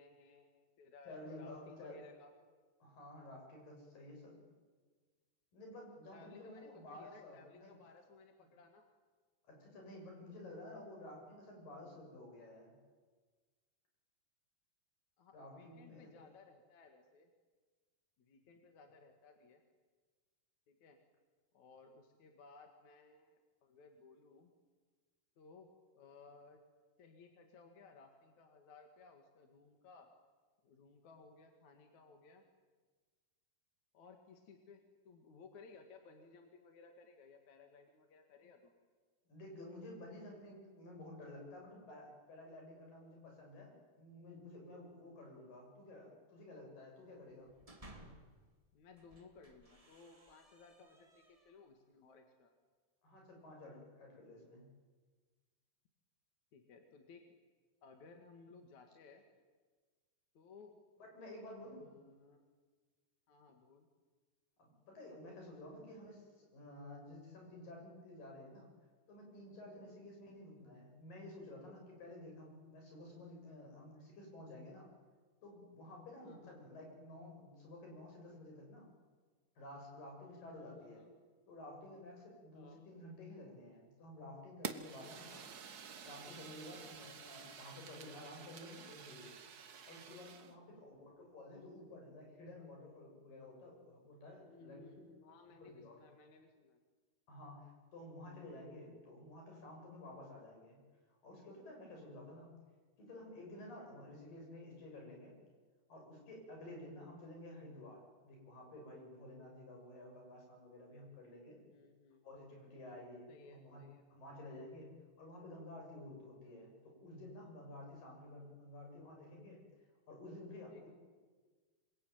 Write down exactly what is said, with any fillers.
तेरा चल एक काम राफ्टिंग चल। वगैरह का। हाँ राफ्टिंग का चाहिए चल। नहीं पर जहाँ तक मुझे ट्रैवलिंग तो लग रहा मैंने है वो पकड़ी बाढ़ है ना, से ट्रैवलिंग नहीं। तो बारह सौ मैंने पकड़ा ना। अच्छा अच्छा नहीं बट मुझे लग रहा है ना वो राफ्टिंग का शायद बारह सौ रुपये हो गया है। हाँ राफ्टिंग वीकेंड पे में। ज्यादा रहता है वैसे, वीकेंड पे ज्यादा रहता भी है। ठीक है। और उसके बाद मैं अगर बोलूँ तो अ, चाहिए खर्चा हो गया राफ्टिंग का हजार रुपया, उसका रूम का, रूम का हो गया, खाने का हो गया। और किस चीज पे तू वो करेगा क्या, बंजी जंपिंग वगैरह करेगा या पैराग्लाइडिंग वगैरह करेगा तू? देख मुझे बंजी जंपिंग में बहुत डर लगता है बट पैराग्लाइडिंग करना मुझे पसंद है। मुझे मुझे मैं वो, वो कर लूंगा। तू क्या तुझे क्या लगता है तू क्या करेगा। मैं दोनों कर लूंगा, तो पांच हजार का बजट लेके चलूं इसमें और एक्स्ट्रा। हाँ चल पाँच हजार ऐड कर ले इसमें। ठीक है तो देख, अगर हम लोग जाते हैं तो बट मैं एक बात बोलूं। अ, हाँ हाँ बोल। अब पता है मैं क्या सोच रहा हूँ ना कि हमें स- अ, जिस जैसे हम तीन चार दिन के लिए जा रहे हैं ना तो हमें तीन चार दिन ऋषिकेश में ही नहीं रुकना है। मैं ये सोच रहा था ना कि पहले देख हम मैं सुबह सुबह निक- अ, हम ऋषिकेश पहुंच जाएंगे ना। तो वहां पे ना हाँ हाँ लाइक नौ सुबह के नौ से दस बजे तक ना रास राफ्टिंग स्टार्ट हो हाँ जाती हाँ है। हाँ तो राफ्टिंग में मैक्स सिर्फ दो से हाँ तीन घंटे ही लगने हैं तो हम राफ्टिंग करने के बाद ना राफ्टिंग करने के बाद हम वहां पे थोड़ी देर आराम कर लेंगे थोड़ी देर। और उसके बाद ना वहाँ पे एक वाटरफॉल है जो ऊपर लाइक हिडन वाटरफॉल वगैरह होता होता है हम्म लाइक हम्म हम्म, हाँ ऊपर मैंने की भी ओर। सुना है, मैंने भी सुना है। हाँ तो हम वहाँ चले जाएंगे तो वहां तक शाम तक में वापस आ जाएंगे। और उसके बाद पता है मैं क्या सोच रहा था ना कि चल हम एक दिन है ना ऋषिकेश में स्टे कर लेंगे। और उसके अगले दिन ना हम चलेंगे हरिद्वार। देख वहां पे भाई भोलेनाथ जी का वो है और गंगा स्नान वगैरह भी हम कर लेंगे। हम्म हम्म हम्म, पॉजिटिविटी आएगी सही तो है हम वहाँ सही है। हम वहाँ चले जाएंगे। और वहाँ पे गंगा आरती हो, होती है तो उस दिन ना हम गंगा आरती शाम की गं- गंगा आरती वहाँ देखेंगे। और उस दिन भी देख,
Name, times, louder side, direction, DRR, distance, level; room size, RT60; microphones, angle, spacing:
voice 1, 0.0-2.3 6.1-8.9 15.2-17.3 18.2-19.6 20.7-21.0 21.5-24.5 25.4-25.7 25.9-26.6 27.0-30.1 30.6-32.4 33.9-38.7 48.7-52.5 56.5-57.2 57.8-59.2 60.3-60.8 61.6-62.4 63.3-63.9 70.2-70.4 76.2-76.6 80.8-81.1 82.5-82.8 85.2-85.5 86.8-87.2 90.7-91.1 94.5-96.8 103.9-104.2 106.8-107.1 111.7-112.3 113.3-114.0 120.6-120.8, left 4 dB, 60° left, 5 dB, 3.3 m, -60 dB
voice 2, 1.1-2.0 2.8-4.4 5.5-7.8 9.4-12.7 15.3-16.1 39.3-47.5 53.0-54.7 61.0-61.9 64.6-68.7 69.1-74.9 75.4-78.9 79.6-81.0 81.5-85.3 86.0-89.3 89.8-95.0 95.6-96.0 97.3-100.8 101.1-102.5 103.0-105.3 105.9-111.6 112.2-113.8 114.1-119.6 120.1-120.9, left 1 dB, 80° left, 0 dB, 9.1 m, -52 dB
sound 1, 47.3-48.4 48.9-51.7, right 1 dB, 10° right, 2.3 m, -60 dB
Fire, 84.6-90.5, right 6 dB, 80° right, 0.8 m, -50 dB
27.0 x 22.5 x 9.3 m, 1.4 s
omnidirectional pair, 3.8 m